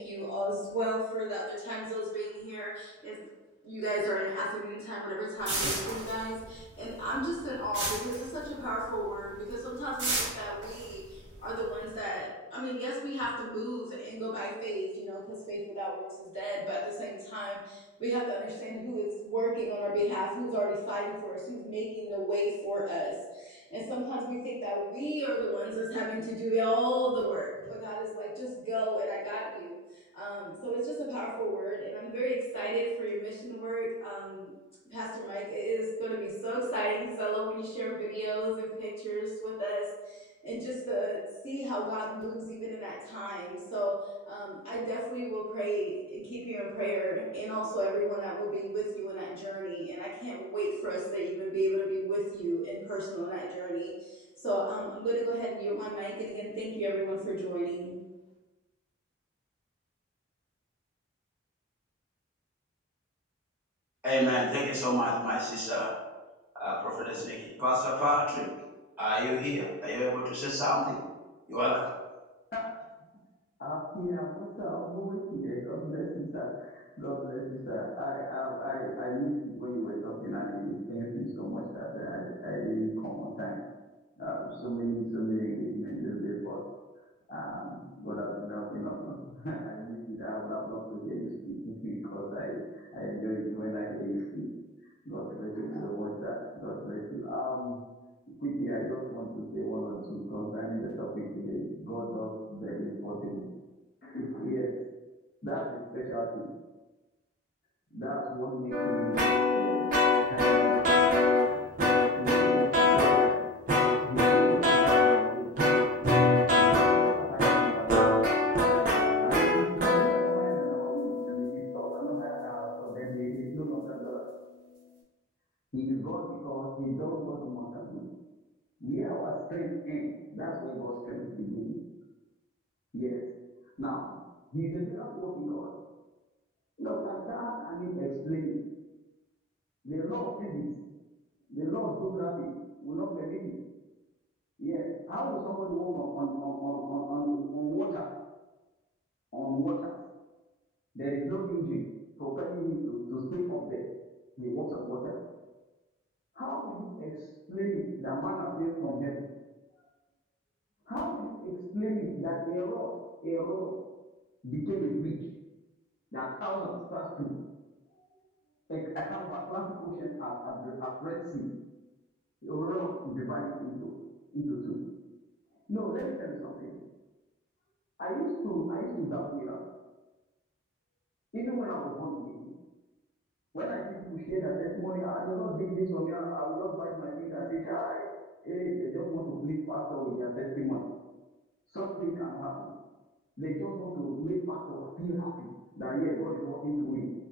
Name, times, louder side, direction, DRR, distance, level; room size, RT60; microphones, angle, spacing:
voice 1, 0.0-3.2 3.6-34.5 34.9-41.2 41.4-43.9 44.3-57.9, right 1 dB, 30° left, -11 dB, 1.4 m, -34 dB
sound 1, 5.5-6.6 6.9-8.9 9.2-9.5 10.0-11.9, right 2 dB, 65° right, 0.9 m, -33 dB
voice 2, 64.0-65.9 66.6-68.5 69.0-71.0 71.5-71.9, equal, 10° right, -11 dB, 0.8 m, -29 dB
voice 3, 73.6-83.6 84.2-86.6 87.3-94.5 94.8-97.8 98.3-103.5 104.0-104.8 105.4-106.5 107.9-111.2 112.1-113.4 114.0-115.5 116.0-116.2 116.5-118.1 119.2-124.2 125.7-128.1 128.8-131.8 132.9-133.3 133.8-134.2 134.5-135.7 136.8-138.6 139.8-140.7 141.5-143.6 144.6-148.1 149.3-150.0 150.9-151.9 152.2-153.9 154.4-155.2 156.3-157.2 157.5-159.3 160.9-163.7 164.4-165.3 166.1-167.4 168.7-171.5 172.4-174.0 174.3-174.9 175.7-176.8 178.0-179.7 181.3-182.5 183.5-188.1 188.4-190.9 191.7-192.7 193.4-197.1, right 1 dB, 55° left, -8 dB, 0.7 m, -35 dB
sound 2, 108.7-111.5 111.8-113.3 113.7-115.2 115.6-122.6, left 2 dB, 45° right, 0.6 m, -24 dB
2.7 x 2.5 x 2.3 m, 1.1 s
head